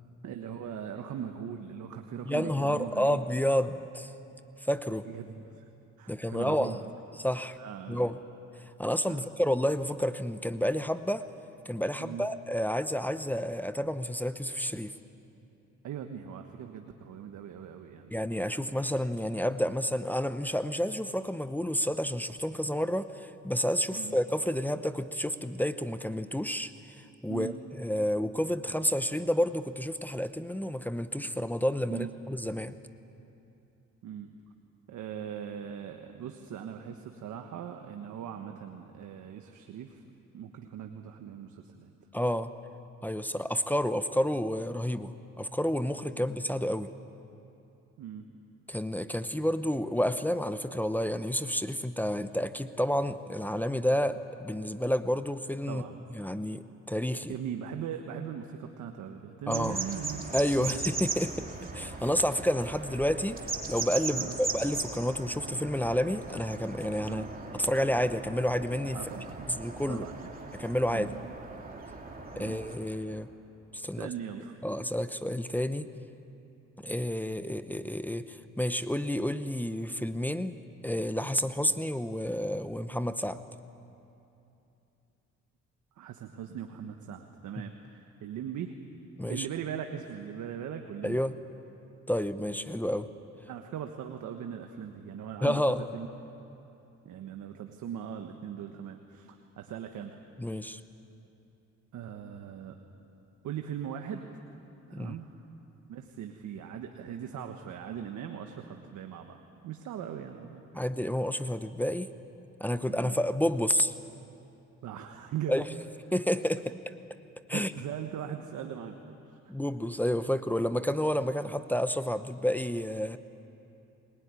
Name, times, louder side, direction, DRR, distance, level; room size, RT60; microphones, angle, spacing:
voice 1, 0.2-3.2 5.0-5.6 6.0-6.9 7.6-8.0 9.0-9.3 12.0-12.3 15.8-18.1 23.9-24.2 27.3-27.6 31.9-32.1 34.0-34.3 34.9-40.0 40.3-41.9 46.1-46.3 48.0-48.3 55.7-56.0 57.3-60.7 64.1-64.3 67.0-67.3 68.9-69.5 69.9-70.3 70.9-71.2 72.3-72.6 73.9-74.6 86.0-88.7 89.3-91.2 93.5-95.6 95.9-96.1 97.0-100.2 101.9-102.8 103.4-104.3 104.9-105.3 105.9-109.4 109.6-110.6 112.9-113.2 114.8-115.6 117.5-119.2, right 9 dB, 75° right, 5 dB, 1.4 m, -40 dB
voice 2, 2.3-4.1 4.6-5.0 6.1-6.8 7.2-7.6 7.9-8.2 8.8-11.2 11.6-14.9 18.1-26.7 27.2-32.8 42.1-42.5 43.0-46.9 48.7-55.8 56.1-57.3 59.5-59.8 60.3-61.4 61.7-63.4 63.7-67.2 67.5-69.0 69.5-70.1 70.5-71.2 72.4-73.3 73.7-74.1 74.6-75.9 76.8-80.6 80.8-83.4 89.2-89.5 91.0-91.3 92.1-93.1 95.4-95.8 100.4-100.8 104.9-105.2 110.7-112.1 112.6-113.9 115.5-115.6 116.1-116.8 117.5-117.7 119.5-123.2, equal, 5° left, 11 dB, 0.8 m, -30 dB
sound 1, 59.5-72.8, right 4 dB, 30° right, 3.3 m, -38 dB
22.5 x 20.5 x 9.7 m, 2.8 s
cardioid pair, 90°, 30 cm